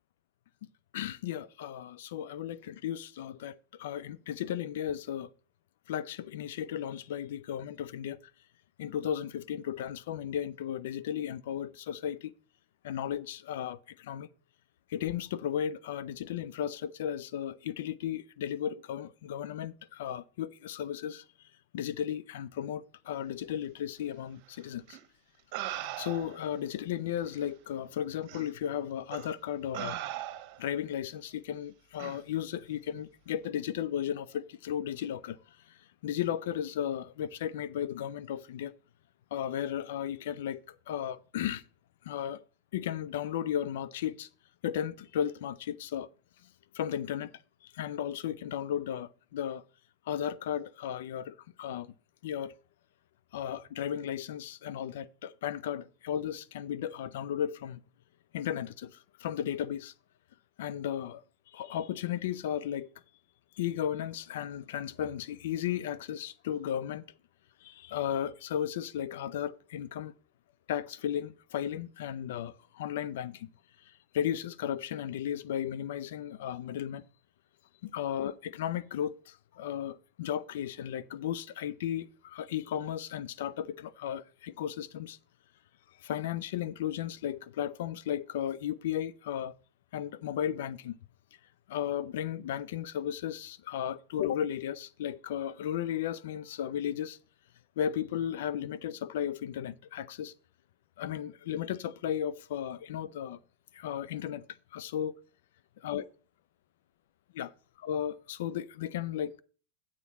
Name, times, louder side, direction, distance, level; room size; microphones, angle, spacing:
voice 1, 0.9-5.3 5.9-8.2 8.8-12.3 12.8-14.3 14.9-21.2 21.7-25.0 26.0-30.0 30.6-35.4 35.7-35.8 36.0-38.7 39.3-41.6 42.0-42.4 42.7-44.3 44.6-46.1 46.7-47.3 47.6-49.6 50.1-51.9 52.2-52.5 53.3-57.8 58.3-59.9 60.6-61.2 61.5-62.9 63.6-67.0 67.6-70.1 70.7-73.5 73.9-77.0 77.8-85.2 86.0-89.5 89.9-91.0 91.7-97.2 97.8-100.3 101.0-103.4 103.7-104.4 104.7-105.1 105.8-106.0 107.3-107.5 107.8-109.4, left 10 dB, 75° left, 0.4 m, -35 dB
sound 1, 24.9-25.0 25.5-26.5 27.3-27.4 28.3-28.5 29.1-29.3 29.7-30.7 32.0-32.2, right 13 dB, 60° right, 1.2 m, -38 dB
8.3 x 7.3 x 4.1 m
hypercardioid pair, 105°, 0 cm